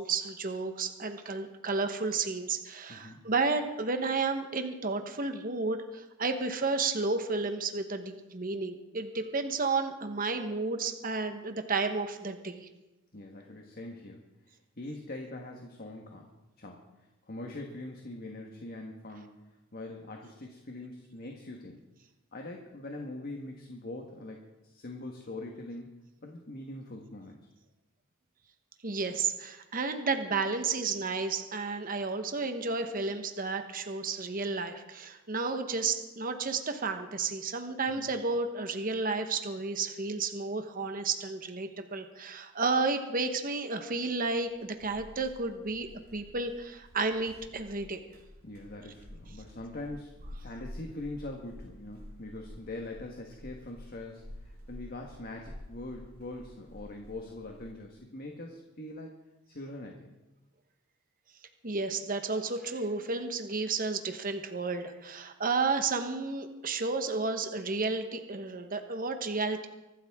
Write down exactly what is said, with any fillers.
jokes, and col- colorful scenes. Mhm. But when I am in thoughtful mood, I prefer slow films with a deep meaning. It depends on uh, my moods and the time of the day. Yeah, like okay, same here. Each type has its own ca- charm. Commercial films give energy and fun, while artistic films makes you think. I like when a movie mix both uh, like simple storytelling but with meaningful moments. Yes, and that balance is nice, and I also enjoy films that shows real life. Now just not just a fantasy. Sometimes Mhm. about a real life stories feels more honest and relatable. Uh, it makes me uh, feel like the character could be a people I meet every day. Yeah, that is true. But sometimes fantasy films are good too, you know, because they let us escape from stress. When we watch magic world, worlds or impossible adventures, it makes us feel like children again. Yes, that's also true. Films gives us different world. Uh, some shows was reality. Uh, that what reality?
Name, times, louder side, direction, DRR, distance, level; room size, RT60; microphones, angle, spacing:
voice 1, 0.0-12.7 28.8-48.0 61.6-69.7, right 4 dB, 40° right, 7 dB, 1.1 m, -32 dB
voice 2, 13.1-21.8 22.3-25.9 26.2-27.5 37.9-38.1 48.4-59.2 59.5-60.1, left 2 dB, 45° left, 2 dB, 1.5 m, -43 dB
sound 1, 44.2-57.7, equal, 90° right, 2.7 m, -49 dB
24.0 x 12.5 x 3.6 m, 1.0 s
head